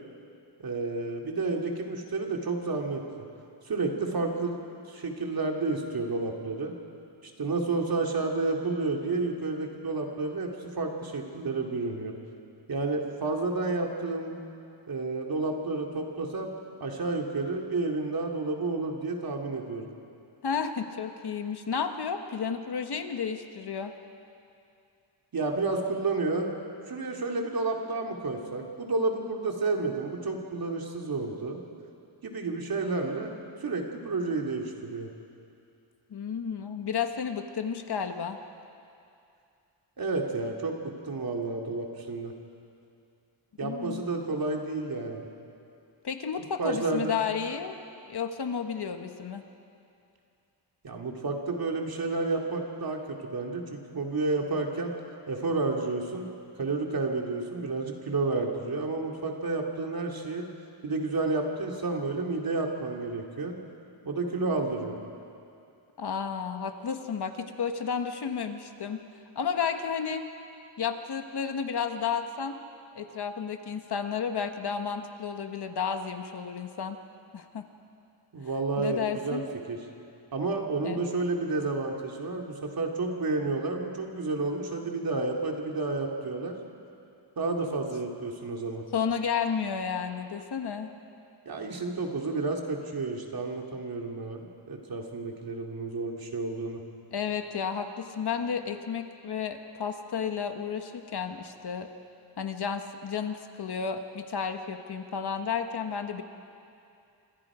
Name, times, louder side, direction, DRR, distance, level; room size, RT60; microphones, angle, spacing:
voice 1, 0.6-3.3 3.7-4.6 4.9-6.7 7.4-12.2 12.7-14.4 14.9-16.5 16.8-19.9 25.3-26.5 26.9-31.6 32.2-33.3 33.6-35.1 40.0-42.3 43.6-45.2 46.4-47.2 50.8-54.9 55.3-56.3 56.6-60.5 60.8-63.6 64.0-65.0 78.3-79.8 80.3-86.6 87.4-88.8 91.5-94.4 94.7-96.8, right 3 dB, 50° right, 1 dB, 2.6 m, -30 dB
voice 2, 20.4-23.9 36.1-38.4 43.6-44.0 46.0-47.8 48.1-49.4 66.0-69.0 69.3-70.2 70.8-72.6 72.9-77.0 77.3-77.6 78.8-79.5 80.8-81.0 88.9-90.9 97.1-101.9 102.4-106.2, left 6 dB, 60° left, 6 dB, 1.4 m, -32 dB
28.0 x 26.0 x 5.0 m, 2.5 s
wide cardioid pair, 170°, 45 cm